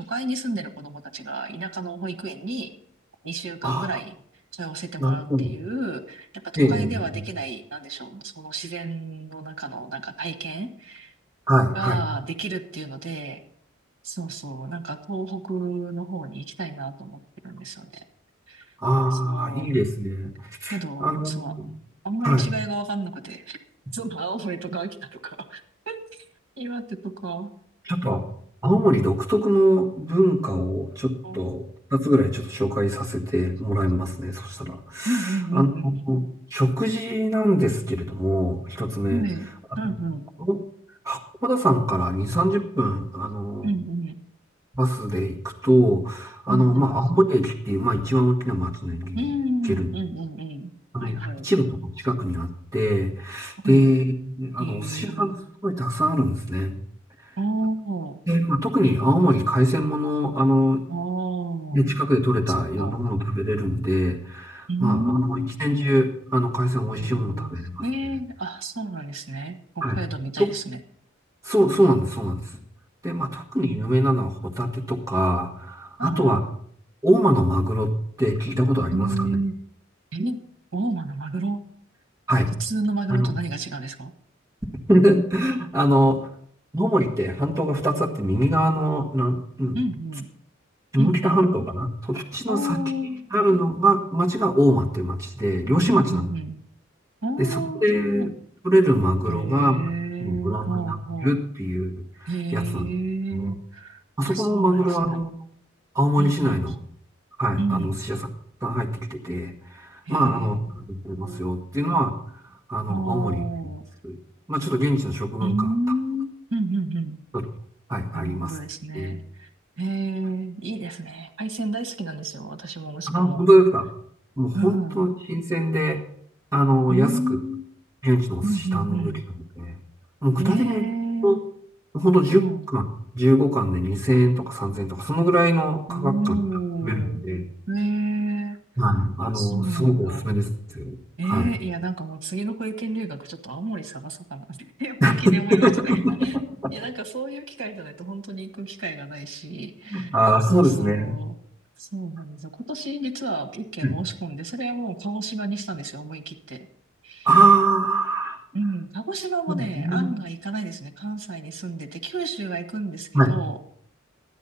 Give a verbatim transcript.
都会に住んでる子供たちが田舎の保育園ににしゅうかんぐらあい通わせてあ、もらうっていなるほど。う、やっぱ都会ではええ、できない、なんでしょう、その自然の中のなんか体験はい、はい。ができるっていうので、そうそう、なんか東北の方に行きたいなと思ってるんですよね。ああ、いいそう。ですね。けど、あの、そう、あんまり違いはい。がわかんなくて、その青森とか秋田とか、岩手とか、ちょっと、青森独特の文化をちょっと、二つぐらいちょっと紹介させてもらいますね。そしたら。うんあの、うん食事なんですけれども、一つ目。うんうん。ね、あのうんうん。この八甲田山からに、さんじゅっぷん、あうんうの、ん。バスで行くと、あの、まうんあ、青森駅っていう、まあ、一番大きな町の駅うん。に行ける。うんうんうん。あのはいはい。市場とか近くにあって、はい。で、あの、お寿司屋さんがすええ、ごいたくさんあるんですね。おー。で、まあ、特に青森海鮮もの、あの、で、おー。近くで採れたいろんなそっか。ものを食べれるんで、うーまあ、あの、一ん。年中、あの、海鮮美味しいもの食べれまえすね。え、あ、そうなんですね。北はい。海道みたいでと、すね。そう、そうなんです、そうなんです。で、まあ、特に有名なのはホタテとか、あとは、あ大間のマグロって聞いたことありますかね？えええ、大間のマグロ、はい。普通のマグあの、ロと何が違うんですか？あの、青森って半島がふたつあって、右側の、なん、ううんん、うん。うん下北半島かな、そっちの先におー。あるのが、町が大間っていう町で、漁師うん町なんです。うんうん。で、そこでおー。取れるマグへロが、ブえ、ランドになってほうほるっていうう。へやつなんですけどえ、も、あそあ、このそうマグロは、あなんですね。の、青うんう森市内の、ん。はい、あの、お寿司屋さんが入ってきてて、へまあ、あの、え、食べれますよっていうのは、あおの、青森名ー。物。まあ、ちょっと現地の食うー文化、ん。うんうんうん。はい、ありますなるほどですね。ね。へえ、いいですね。海鮮大好きなんですよ。私も息あ、子も。本当ですか？もううん。本当に新鮮で、あの、うー安くん。現地のおうんう寿司堪能できるんので、もううん。具体的に言うと、ええ、本当じゅっかん、じゅうごかんでにせんえんとかさんぜんえんとか、そのぐらいの価格感で食べれるんおで、ー。ええ、はい、ああ、その、すごうなんだ。くおすすめですよ。えはい。え、いや、なんかもう次の保育園留学ちょっと青森探そうかなって本気で思いましたね。いや、なんかそういう機会じゃないと本当に行く機会がないし、ああ、そうそうですね。そう。そうなんですよ。今年実は一件申し込んで、それはもう鹿児島にしたんですよ、思い切って。ああ、うん、鹿児島もね、案外行かないですね。関西に住んでて、九州は行くんですけはい。ど、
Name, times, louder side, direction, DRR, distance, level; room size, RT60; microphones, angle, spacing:
voice 1, 0.0-2.7 3.2-4.1 4.5-6.3 6.5-11.1 11.7-13.4 14.0-18.0 18.5-18.7 19.1-19.7 20.7-21.5 22.0-23.6 23.9-25.6 25.9-26.2 26.6-27.5 31.2-31.4 35.0-36.0 39.1-39.5 39.8-40.3 43.6-44.2 46.5-47.0 49.1-50.7 51.0-51.5 53.6-53.9 54.6-55.4 57.4-58.2 60.9-61.8 62.8-63.0 64.7-65.5 66.9-70.8 73.6-73.8 76.0-76.4 78.9-79.5 80.1-80.4 80.7-81.6 82.6-84.1 89.7-90.3 91.0-91.4 92.5-93.4 95.9-96.6 97.2-98.3 99.3-101.4 102.2-105.2 106.2-106.7 107.6-108.0 110.0-110.6 111.1-111.5 112.9-113.8 115.4-117.2 118.1-119.5 119.8-123.4 124.5-125.1 126.9-127.6 128.4-129.2 130.4-131.4 132.3-132.6 135.9-137.3 137.7-138.6 139.3-140.3 141.2-146.4 146.7-150.1 150.5-151.3 151.8-156.7 157.0-157.3 158.5-163.6, right 2 dB, 80° right, 6 dB, 1.4 m, -30 dB
voice 2, 5.0-5.5 6.6-6.9 11.5-12.0 18.8-20.3 20.6-21.7 22.2-22.5 27.8-28.2 28.6-31.6 31.9-36.2 36.5-39.2 39.8-40.0 40.4-40.6 41.0-43.7 44.7-49.2 49.7-49.9 50.9-56.8 58.3-60.8 61.7-67.8 69.8-70.0 70.4-70.5 71.4-72.4 73.0-76.4 77.0-79.3 82.3-82.5 83.1-83.4 84.9-86.3 86.7-89.8 90.9-92.8 93.3-96.2 97.4-98.3 98.6-99.9 100.2-101.9 102.2-102.9 103.3-103.5 104.2-105.3 105.9-106.7 107.4-108.2 108.6-112.1 112.7-113.4 114.0-114.2 114.5-115.7 117.3-117.4 117.9-118.5 118.9-119.2 123.1-123.9 124.4-126.0 126.5-127.1 128.0-129.1 129.6-129.8 130.2-130.8 131.2-131.4 131.9-132.4 132.7-132.8 133.1-136.4 136.8-137.4 138.8-141.0 141.2-141.5 145.0-146.7 149.9-151.2 153.8-153.9 157.2-158.4 159.5-160.1 163.1-163.4, right 1 dB, 15° right, 0 dB, 1.6 m, -22 dB
12.5 x 9.6 x 5.5 m, 0.64 s
head